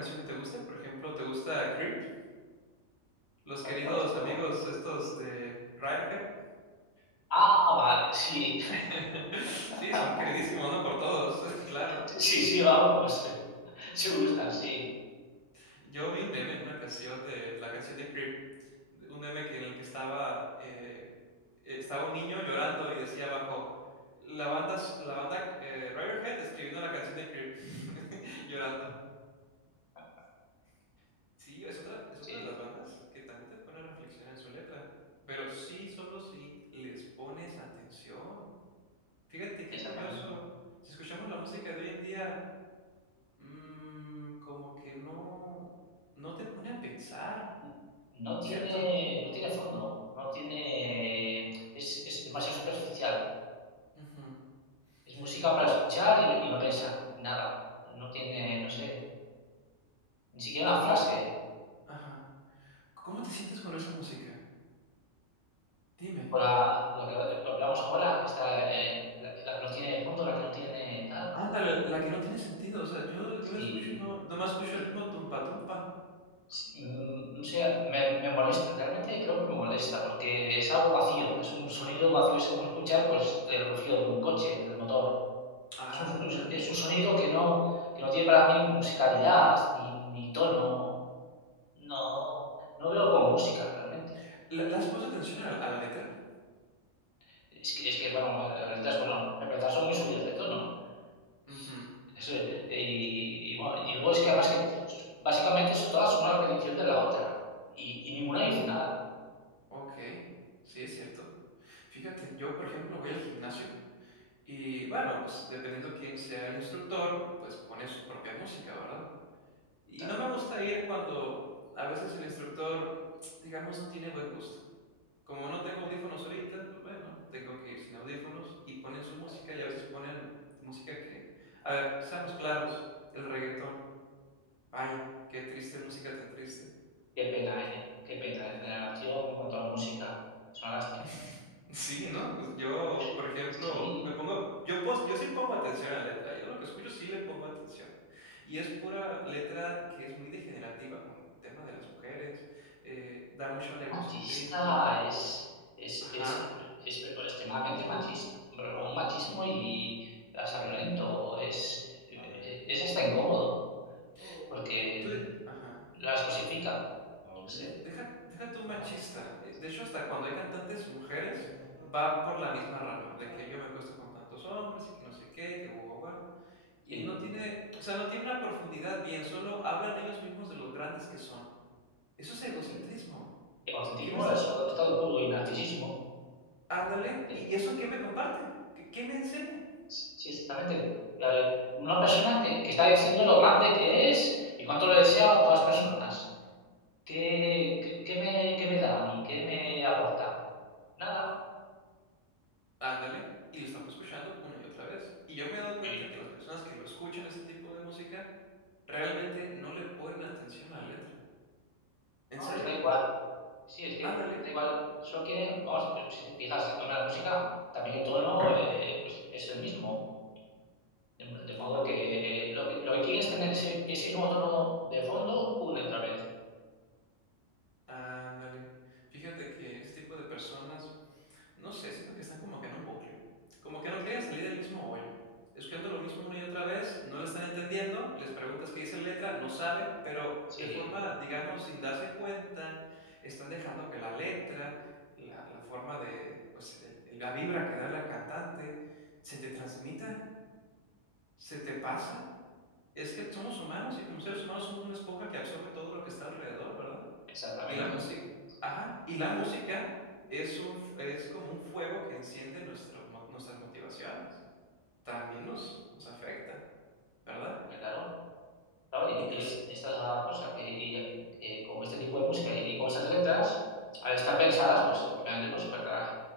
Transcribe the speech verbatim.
¿Canción te gusta? Por ejemplo, ¿te gusta Creep? Los Non queridos conosco. amigos estos de Radiohead. Ah, vale, sí. Sí, son queridísimos, ¿no? Por todos, claro. Sí, sí, vamos. Sí gustan, sí. Yo vi un meme en una ocasión de la canción de Creep, un meme que en el que estaba, eh, estaba un niño llorando y decía abajo: "La banda s la banda, eh, Radiohead escribiendo la canción de Creep", llorando. Sí, es otra es otra de Sí. las bandas que también te pone a reflexionar en su letra, pero sí, solo si les pones atención. Fíjate qué Exactamente. curioso, si escuchamos la música de hoy en día, mm, como que no no te pone a pensar, N no ¿cierto? tiene no tiene fondo, no tiene es es demasiado superficial. Ujú. Es música para escuchar y y no pensar, nada. No tiene, no sé ni siquiera una ¿Cómo? frase. Ajá. ¿Cómo te sientes con esa música? Dime. Con la lo que lo que hablamos ahora, esta, eh, la la que no tiene fondo, la que no tiene tal. Ándale, la que no tiene sentido, o sea, yo yo la escucho y Sí. no nomás escucho el ritmo tumpa tumpa. Sí, mm, no sé, me me molesta, realmente creo que me molesta, porque es algo vacío, es un sonido vacío, es como escuchar, pues, el rugido de un coche, del motor. Es un es un es Ándale. un sonido que no que no tiene para mí musicalidad, ni ni tono. No no lo veo como música realmente. ¿Le le has puesto atención a a la letra? Es que es que, bueno, las letras, bueno, para empezar son muy subidas de tono. Ujú. Eso, y y bueno, y luego es que además que básicamente son todas una repetición de la otra, y y ninguna dice nada. Okey, sí, es cierto. Fíjate, yo, por ejemplo, voy al gimnasio y, bueno, pues, dependiendo quién sea el instructor, pues, pone su propia música, ¿verdad? Y no me Claro. gusta ir cuando a veces el instructor, digamos, no tiene buen gusto. Como no tengo audífonos ahorita, pues, bueno, tengo que ir sin audífonos y ponen su música, y a veces ponen música que a ver, seamos claros, el reguetón. Vaya, qué triste, música tan triste. Qué pena, ¿eh? Qué pena de generación en cuanto a la música. Es una lástima. Sí, ¿no? Pues, yo, por ejemplo, Sí. me pongo yo pos yo sí pongo atención a la letra, yo lo que escucho sí le pongo atención. Y es pura letra que es muy degenerativa con el tema de las mujeres, eh, da mucho al egocentrismo. Machista, es es es Ajá. es extremadamente machista, pero un machismo y hasta violento, es e es hasta incómodo, porque Tú di ajá. las cosifica, no sé. Deja deja tú machista, eh, de hecho, hasta cuando hay cantantes mujeres, va por la misma rama, de que yo me acuesto con tantos hombres y que no sé qué, que guau, guau, guau. Y Sí. no tiene, o sea, no tiene una profundidad bien, solo hablan ellos mismos de lo grandes que son. Eso es egocentrismo. ¿Qué me Egocentrismo, estás eso, estado puro y narcisismo. Ándale, ¿y y eso qué me comparte? ¿Qué qué me enseña? S sí, exactamente. Eh, una persona que que está diciendo lo grande que es y cuánto lo desea a todas las personas. ¿Qué qué qué me qué me da a mí? ¿Qué me aporta? Nada. Ándale, y lo estamos escuchando una y otra vez. Y yo me he dado cuenta que las personas que lo escuchan, ese tipo de música, realmente no le ponen atención a la letra. ¿En No, les da serio? igual. Sí, es que Ándale. da igual, solo quieren, vamos, si te fijas con la música, también el tono, eh, pues es el mismo. De mo de modo que lo que lo que quieren es tener ese ese mismo tono de fondo una y otra vez. Ándale. Fíjate que ese tipo de personas, no sé, siento que están como que en un bucle, como que no quieren salir del mismo hoyo. Escuchando lo mismo una y otra vez, no le están entendiendo, les preguntas qué dice la letra, no saben, pero de Sí. forma, digamos, sin darse cuenta, están dejando que la letra, la la forma de, pues, el la vibra que da la cantante, se te transmita. Se te pasa. Es que somos humanos y como seres humanos somos una esponja que absorbe todo lo que está alrededor, ¿verdad? Y la Exactamente. música ajá, y la música es un f es como un fuego que enciende nuestro mo nuestras motivaciones. También nos nos afecta, ¿verdad? Hombre, claro. Claro, y y es Inclusi esta cosa que y, eh, con este tipo de música y con estas letras, al estar pensadas, pues obviamente, pues para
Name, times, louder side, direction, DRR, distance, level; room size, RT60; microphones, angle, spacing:
voice 1, 0.0-2.0 3.4-6.2 8.7-12.1 15.5-18.3 18.6-21.1 21.6-23.7 24.2-28.9 31.4-33.0 33.3-34.8 35.3-38.5 39.3-40.4 40.8-42.4 43.4-45.6 46.2-47.5 48.4-48.9 53.9-54.3 55.1-55.7 60.8-61.1 61.9-62.2 62.6-64.4 66.0-66.3 71.3-75.9 85.7-86.6 94.1-96.1 101.5-101.9 108.3-108.7 109.7-110.2 110.6-111.3 111.6-113.7 114.0-119.0 119.9-121.4 121.7-122.9 123.2-124.6 125.3-130.3 130.6-132.8 133.1-133.7 134.7-135.0 135.3-136.6 141.0-151.2 151.4-154.8 156.0-156.5 164.1-164.4 165.0-165.8 167.6-171.5 171.8-176.2 176.4-181.4 182.2-183.3 184.0-184.4 186.7-188.5 188.9-189.6 202.8-203.2 203.5-208.2 208.9-211.1 212.3-212.7 214.0-214.4 227.9-230.9 231.1-233.1 233.6-235.1 235.5-244.9 245.2-250.2 251.4-252.2 252.9-257.0 257.7-258.2 258.6-259.9 260.3-264.4 265.0-266.6 267.3-267.6 269.3-269.5, equal, 25° left, -7 dB, 1.2 m, -39 dB
voice 2, 3.8-4.3 7.3-8.7 9.9-10.3 12.1-13.4 13.8-14.9 32.3-32.4 39.7-40.2 48.2-51.5 51.7-53.2 55.1-57.5 57.8-59.0 60.3-61.3 66.3-71.3 73.5-73.9 76.5-85.2 86.0-90.9 91.8-92.4 92.8-94.0 97.3-100.7 101.5-101.7 102.1-107.3 107.8-108.9 120.0-120.1 137.2-137.8 138.0-140.1 140.5-141.0 143.0-143.1 143.7-144.0 153.9-155.4 155.8-156.4 156.8-158.3 158.5-161.8 162.1-163.5 164.2-165.2 165.9-166.8 167.5-167.7 176.9-177.1 183.7-186.0 187.3-187.4 189.9-190.9 191.2-196.2 197.1-200.3 201.0-201.3 205.8-206.0 212.4-213.0 213.7-214.1 214.4-217.5 217.7-220.0 221.2-226.2 240.6-240.8 257.3-257.8 267.7-268.1 268.9-271.1 271.4-273.6 274.0-276.1, left 1 dB, 55° left, -4 dB, 1.2 m, -30 dB
Laughter, 157.8-159.1 160.5-161.0 162.1-162.6 164.2-164.7 167.2-167.7 168.7-169.0 171.4-171.9 173.3-173.9 175.3-175.4, equal, 10° right, 0.6 m, -49 dB
3.5 x 3.5 x 3.9 m, 1.5 s
omnidirectional pair, 1.3 m